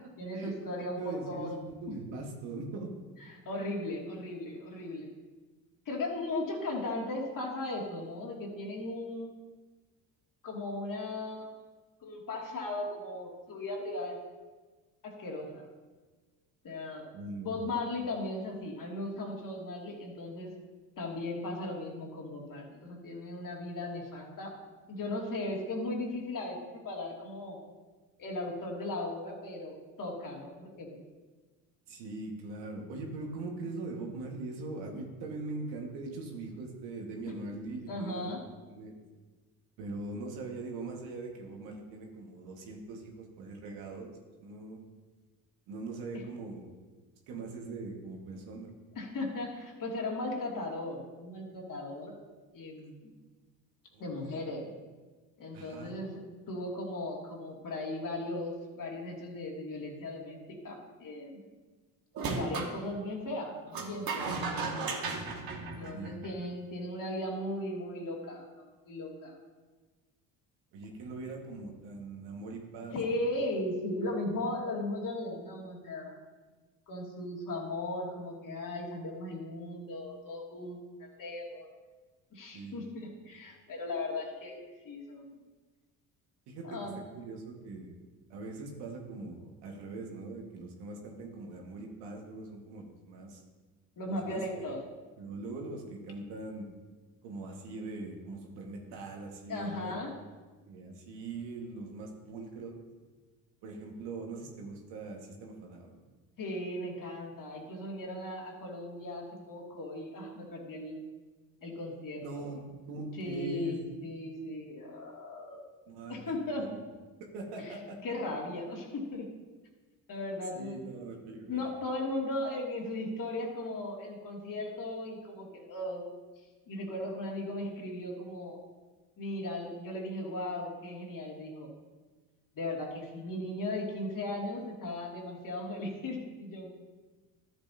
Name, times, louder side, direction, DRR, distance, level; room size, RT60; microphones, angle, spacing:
voice 1, 0.2-1.5 3.3-5.1 5.9-9.3 10.4-11.5 12.0-14.2 15.0-15.6 16.6-17.1 17.4-20.5 21.0-24.5 24.9-26.6 26.8-27.6 28.2-31.0 37.9-38.4 48.9-52.1 52.5-53.1 54.0-54.7 55.4-60.4 60.6-61.5 62.3-64.3 65.6-69.3 72.9-76.2 76.9-81.7 82.3-84.6 84.8-85.3 86.6-87.0 94.0-94.8 99.5-100.1 106.4-111.0 111.6-112.5 113.2-115.7 116.1-116.8 117.6-119.3 120.1-120.9 121.5-126.0 126.7-128.6 129.2-131.7 132.5-136.7, left 2 dB, 45° left, -1 dB, 2.6 m, -37 dB
voice 2, 1.0-2.9 17.1-17.5 31.9-38.3 38.7-39.0 39.8-44.2 44.4-44.8 45.7-46.7 47.3-48.7 53.9-54.0 54.3-54.4 55.5-55.9 65.9-66.2 70.7-73.2 74.0-74.1 82.5-82.8 86.5-88.0 88.3-93.4 94.1-94.7 95.2-96.7 97.2-100.0 100.7-102.8 103.6-106.0 112.2-112.6 112.9-113.8 115.9-116.2 116.6-116.8 117.2-118.0 120.5-121.6, right 3 dB, 75° right, 1 dB, 1.9 m, -41 dB
sound 1, 62.1-62.7 63.7-66.4, right 4 dB, 55° right, 1.8 m, -35 dB
13.0 x 8.0 x 2.9 m, 1.3 s
hypercardioid pair, 65°, 43 cm